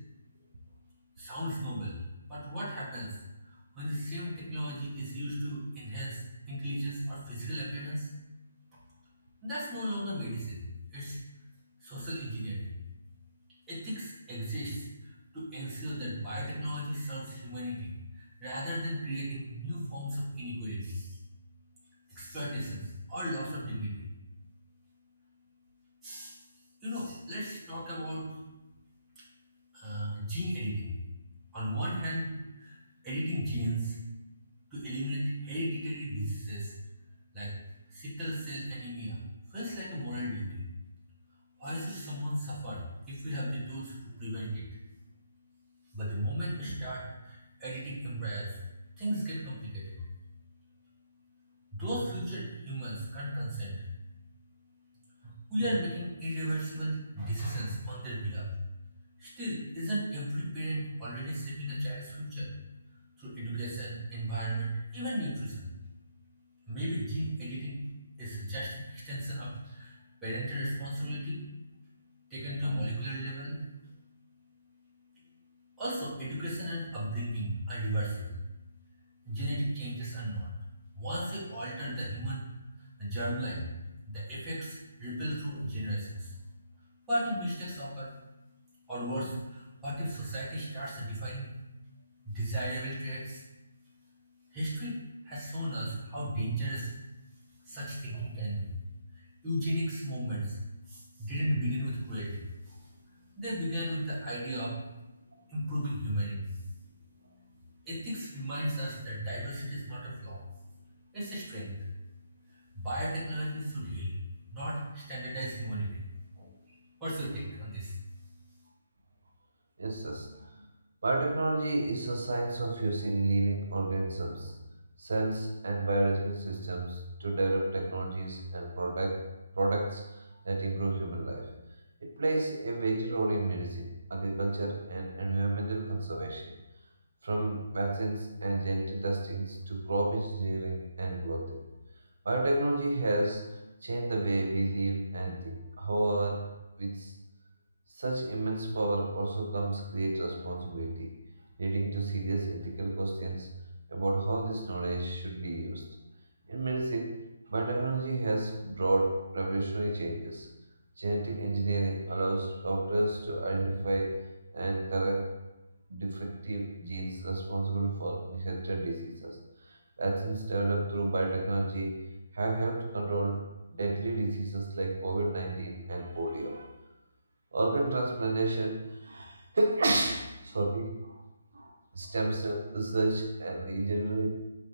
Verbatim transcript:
Sounds noble, but what happens when the same technology is used to enhance intelligence or physical appearance? That's no longer medicine, it's social engineering. Ethics exists to ensure that biotechnology serves humanity rather than creating new forms of inequality, exploitation, or loss of dignity. You know, let's talk about uh, gene editing. On one hand, editing genes to eliminate hereditary diseases like sickle cell anemia feels like a moral duty. Why should someone suffer if we have the tools to prevent it? But the moment we start editing embryos, things get complicated. Those future humans can't consent. We are making irreversible decisions on their behalf. Still, isn't every parent already shaping a child's future through education, environment, even nutrition? Maybe gene editing is just an extension of parental responsibility taken to a molecular level. Also, education and upbringing are reversible. Genetic changes are not. Once you alter the human germline, the effects ripple through generations. What if mistakes occur? Or worse, what if society starts defining desirable traits? History has shown us how dangerous such thinking can be. Eugenics movements didn't begin with cruelty. They began with the idea of improving humanity. Ethics reminds us that diversity is not a flaw, it's a strength. Biotechnology should heal, not standardize humanity. What's your take on this? Yes, yes. Biotechnology is a science of using living organisms, cells, and biological systems to develop technologies and product, products that improve human life. It plays a vital role in medicine, agriculture, and environmental conservation, from vaccines and genetic testings to crop engineering and clothing. Biotechnology has changed the way we live and think. However, with such immense power also comes great responsibility, leading to serious ethical questions about how this knowledge should be used. In medicine, biotechnology has brought revolutionary changes. Genetic engineering allows doctors to identify and correct defective genes responsible for inherited diseases. Vaccines developed through biotechnology have helped control deadly diseases like COVID nineteen and polio. Organ transplantation, sorry, stem cell research, and regenerative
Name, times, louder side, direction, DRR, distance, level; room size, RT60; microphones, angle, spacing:
voice 1, 1.2-8.1 9.4-11.2 11.8-12.7 13.7-21.2 22.1-24.1 26.0-26.4 26.8-28.4 29.2-29.3 29.7-31.0 31.5-34.0 34.7-36.8 37.3-37.5 37.9-39.2 39.5-40.6 41.6-44.7 45.9-48.6 49.0-50.0 51.7-53.9 55.2-58.5 59.2-62.5 63.2-65.7 66.7-67.8 68.2-71.5 72.3-73.7 75.8-78.4 79.2-80.5 80.9-82.5 82.8-83.7 84.0-86.4 87.1-88.1 88.9-91.5 92.2-93.5 94.5-95.0 95.2-97.0 97.3-98.7 99.1-104.8 105.5-106.6 107.8-110.4 111.1-111.9 112.5-114.2 114.5-116.1 116.3-118.2, equal, 5° right, -12 dB, 0.8 m, -35 dB
voice 2, 119.8-120.7 121.0-124.6 125.0-129.2 129.6-131.5 132.0-136.5 137.2-141.6 142.2-147.2 147.9-151.1 151.6-153.5 153.9-155.9 156.5-157.1 157.5-160.5 161.0-164.2 164.5-165.3 165.9-172.0 172.3-173.5 173.7-176.7 177.5-181.2 181.5-184.3, right 2 dB, 55° right, 2 dB, 0.5 m, -31 dB
4.7 x 3.3 x 2.7 m, 0.99 s
hypercardioid pair, 180°, 0 cm